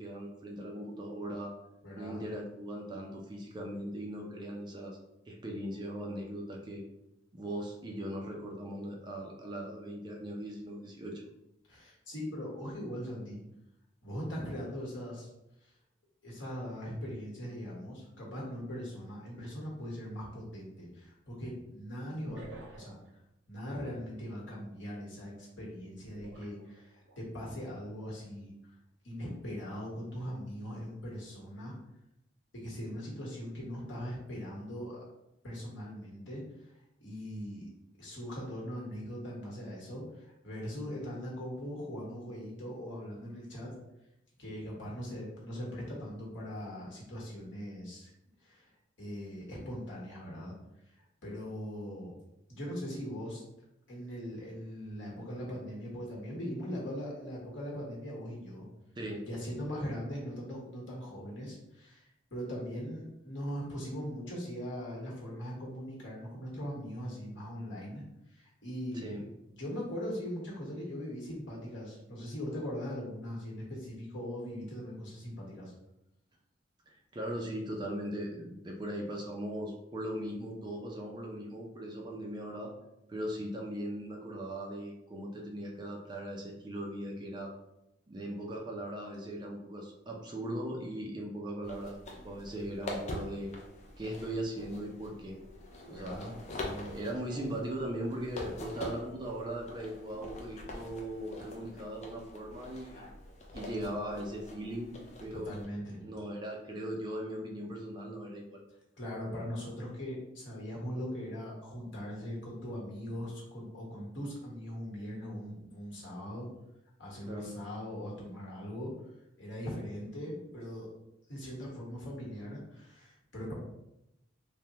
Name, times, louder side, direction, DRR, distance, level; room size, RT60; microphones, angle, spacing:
voice 1, 0.0-1.5 2.0-5.0 5.3-6.8 7.3-11.2 59.0-59.3 69.0-69.2 76.9-82.7 83.1-87.5 88.1-92.0 92.2-93.5 94.0-95.4 95.9-96.2 96.9-103.1 103.5-104.9 105.2-105.5 106.0-108.6 117.3-117.6, right 1 dB, 25° right, 0 dB, 0.4 m, -39 dB
voice 2, 1.8-2.2 11.7-13.4 14.0-15.3 15.6-15.7 16.2-22.4 22.7-23.0 23.5-28.8 29.0-31.7 32.5-35.0 35.4-36.7 37.0-37.7 38.0-43.7 44.4-48.1 48.4-48.7 49.0-50.5 50.9-51.0 51.2-52.1 52.5-53.4 53.9-58.7 59.3-68.0 68.3-69.1 69.6-75.7 95.9-96.9 105.3-106.0 109.0-116.5 117.0-118.9 119.4-120.9 121.3-123.5, equal, 80° left, -4 dB, 1.1 m, -40 dB
sound 1, 19.3-19.4 22.2-23.1 26.0-27.2 27.7-28.0, right 2 dB, 70° right, 0.6 m, -49 dB
sound 2, 91.6-105.7, left 1 dB, 35° left, 0.4 m, -45 dB
3.3 x 2.1 x 2.8 m, 0.88 s
head